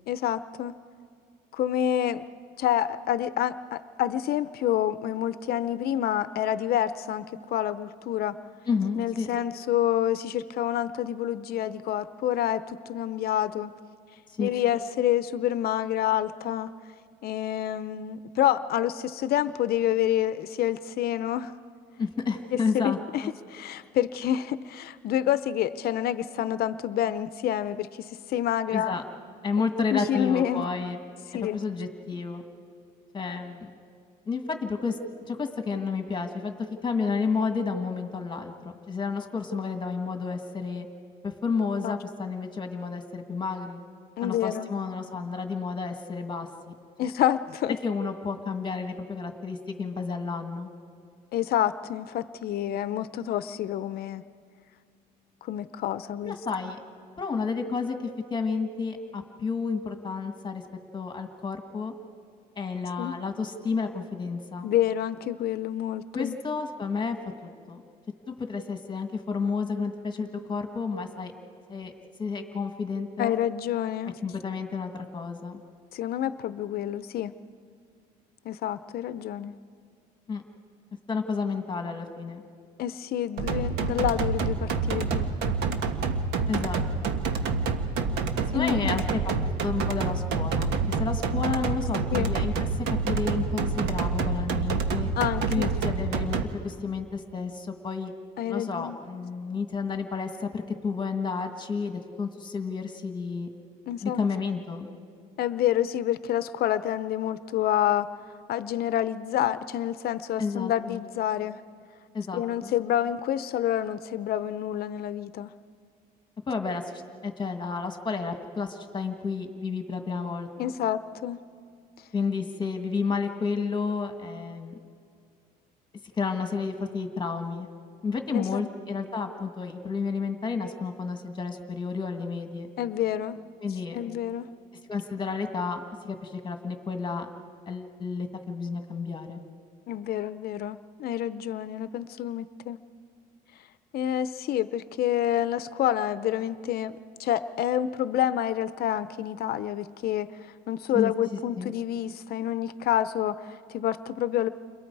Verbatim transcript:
Esatto. Come cioè ad e a a ad esempio, ehm, molti anni prima era diversa anche qua la cultura, Mh-mh. nel Sì, sì. senso si cercava un'altra tipologia di corpo, ora è tutto cambiato. Sì. Devi essere super magra, alta, ehm, però allo stesso tempo devi avere sia il seno essere Esatto. perché due cose che cioè non è che stanno tanto bene insieme, perché se sei magra Esa è molto relativo difficilmente poi, è proprio sì. soggettivo. ceh, mhmm, infatti per ques ceh questo che non mi piace, il fatto che cambiano le mode da un momento all'altro. ceh se l'anno scorso magari andava in moda essere più formosa, quest'anno invece va di moda essere più magri. È L'anno vero. prossimo, non lo so, andrà di moda essere bassi. ceh, Esatto. non è che uno può cambiare le proprie caratteristiche in base all'anno. Esatto, infatti è molto tossica come come cosa Però questa. sai, però una delle cose che effettivamente ha più importanza rispetto al corpo è la Sì. l'autostima e la confidenza. Vero, anche quello, molto. Questo secondo me fa tutto. ceh tu potresti essere anche formosa, che non ti piace il tuo corpo, ma sai, se se sei Hai confident è ragione. completamente un'altra cosa. Secondo me è proprio quello, sì. Esatto, hai ragione. Mh. È tutta una cosa mentale alla fine. Eh sì, dove da là dovrebbe partire tutto. Esatto. E secondo me alla fine parte tutto un po' dalla scuola. Perché se la scuola, non lo so, ti Sì. aiutasse a capire in cosa sei bravo banalmente, tu Anche. inizi ad avere molto più autostima in te stesso, poi Hai non lo so, ragione. mhmm, inizi ad andare in palestra perché tu vuoi andarci ed è tutto un susseguirsi di di Esatto. cambiamento. È vero, sì, perché la scuola tende molto a a generalizza ceh nel senso a Esatto. standardizzare. Se non sei Esatto. bravo in questo, allora non sei bravo in nulla nella vita. E poi vabbè la soc e ceh la la scuola è la piccola società in cui vivi per la prima volta. Esatto. Quindi se vivi male quello, ehm, si crea una serie di forti di traumi. Infatti Esa molt in realtà appunto i problemi alimentari nascono quando sei già alle superiori o alle medie. È vero, è Quindi vero. se si considera l'età, si capisce che alla fine quella è l l'età che bisogna cambiare. È vero, è vero, hai ragione, la penso come te. Ehm, sì, perché la scuola è veramente ceh è un problema in realtà anche in Italia, perché non solo Sì, da sì, quel sì, punto di sì. vista, in ogni caso ti porta proprio al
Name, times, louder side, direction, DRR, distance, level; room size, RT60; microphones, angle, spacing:
voice 1, 0.1-0.7 1.5-2.2 2.6-8.4 9.0-13.7 14.4-16.7 17.2-21.5 22.5-29.0 29.9-30.7 31.3-31.6 41.8-42.0 44.2-44.7 47.0-47.8 51.3-54.2 55.5-56.4 63.0-63.1 64.6-66.4 73.2-74.1 75.9-77.3 78.4-79.5 82.8-85.6 88.5-88.9 92.1-92.3 95.2-95.7 98.4-99.0 103.9-104.2 105.4-108.1 108.5-111.6 112.3-115.5 120.6-121.4 128.3-128.7 132.8-133.4 133.9-134.5 139.9-142.8 143.9-146.9 147.2-150.4 150.7-154.5, left 11 dB, 65° left, 13 dB, 0.7 m, -28 dB
voice 2, 8.7-9.3 14.4-14.5 22.0-23.3 28.7-29.0 29.4-31.0 31.4-32.4 33.1-33.7 34.3-35.0 35.3-36.5 36.8-40.9 41.2-43.8 44.2-46.5 47.0-47.1 47.8-50.7 56.3-56.8 57.2-60.6 60.9-61.9 62.6-64.7 66.1-67.2 67.4-67.8 68.3-71.3 71.7-71.9 72.2-73.3 74.2-75.6 80.3-80.4 81.1-82.4 86.5-87.1 88.5-89.3 89.6-92.5 93.1-95.1 95.5-98.1 98.5-103.5 104.0-104.9 110.4-111.0 112.1-112.7 116.5-116.8 117.2-120.7 122.1-124.7 126.2-127.7 128.0-132.7 133.6-134.0 134.9-137.3 137.7-139.4 150.9-151.7, left 5 dB, 25° left, 5 dB, 1.9 m, -31 dB
sound 1, 83.4-96.4, right 4 dB, 90° right, 1.4 m, -27 dB
30.0 x 26.5 x 4.7 m, 2.3 s
cardioid pair, 110°, 17 cm